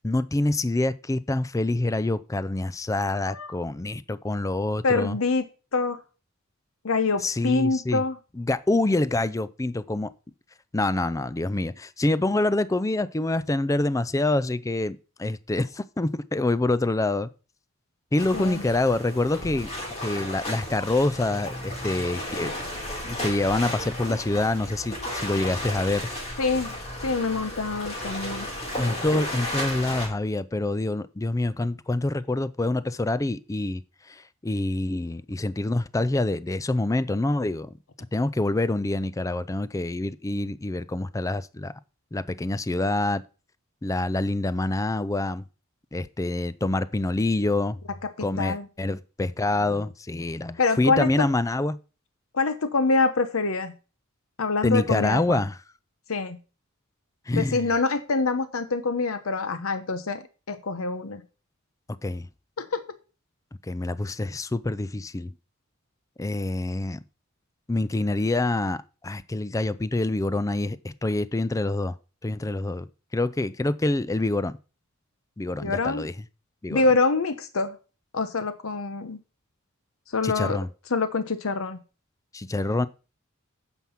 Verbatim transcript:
No tienes idea qué tan feliz era yo, carne asada, con esto, con lo otro. Cerdito, gallo Sí, sí. pinto. Ga- Uy, el gallo pinto como... No, no, no, Dios mío. Si me pongo a hablar de comida, aquí me voy a extender demasiado, así que, este, me voy por otro lado. Qué loco Nicaragua. Recuerdo que, que la- las carrozas, este, que te llevaban a pasear por la ciudad, no sé si, si lo llegaste a ver. Sí, sí, me montaba también. En todo- en todos lados había, pero Dios, Dios mío, cuán- cuántos recuerdos puede uno atesorar y, y, y, y sentir nostalgia de, de esos momentos, ¿no? Digo, tengo que volver un día a Nicaragua, tengo que ir, ir y ver cómo está la, la, la pequeña ciudad, la, la linda Managua, este, tomar pinolillo, La comer capital. pescado, sí, la- Pero, fui ¿cuál es también a tu, Managua, cuál es tu comida preferida? de Hablando de comida, pues. Nicaragua. Sí. Decís, no nos extendamos tanto en comida, pero ajá, entonces escoge una. Ok, ok, me la puse súper difícil. Eh, Me inclinaría. Ah, es que el gallo pinto y el vigorón ahí es- estoy, estoy entre los dos. Estoy entre los dos. Creo que, creo que el, el vigorón. Vigorón, ya está, lo ¿Vigorón? dije. Vigorón. ¿Vigorón mixto? ¿O solo con, Chicharrón. solo, solo con chicharrón? Chicharrón.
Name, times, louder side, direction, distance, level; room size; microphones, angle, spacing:
voice 1, 0.0-5.2 7.2-8.0 8.4-10.1 10.7-17.3 18.1-19.7 20.0-22.5 23.1-26.1 28.8-33.8 34.1-37.7 38.1-41.7 42.1-43.2 43.8-45.4 45.9-47.8 48.2-51.8 54.6-55.6 57.3-57.7 62.0-62.3 63.7-65.3 66.2-67.0 67.7-71.9 72.2-72.9 73.1-74.6 75.4-76.1 76.6-76.8 80.2-80.7 82.3-82.9, left 2 dB, 15° left, 0.4 m, -26 dB
voice 2, 4.8-6.0 6.8-8.2 18.3-18.6 26.4-26.7 27.0-28.5 48.4-48.7 50.6-51.1 52.3-53.7 54.4-55.4 56.1-56.4 57.3-61.2 62.6-62.8 75.6-76.1 76.7-77.8 78.1-79.2 80.1-80.6 80.9-81.8, left 3 dB, 85° left, 0.9 m, -25 dB
sound 1, 18.2-30.1, left 1 dB, 30° left, 4.1 m, -34 dB
9.3 x 6.2 x 5.7 m
head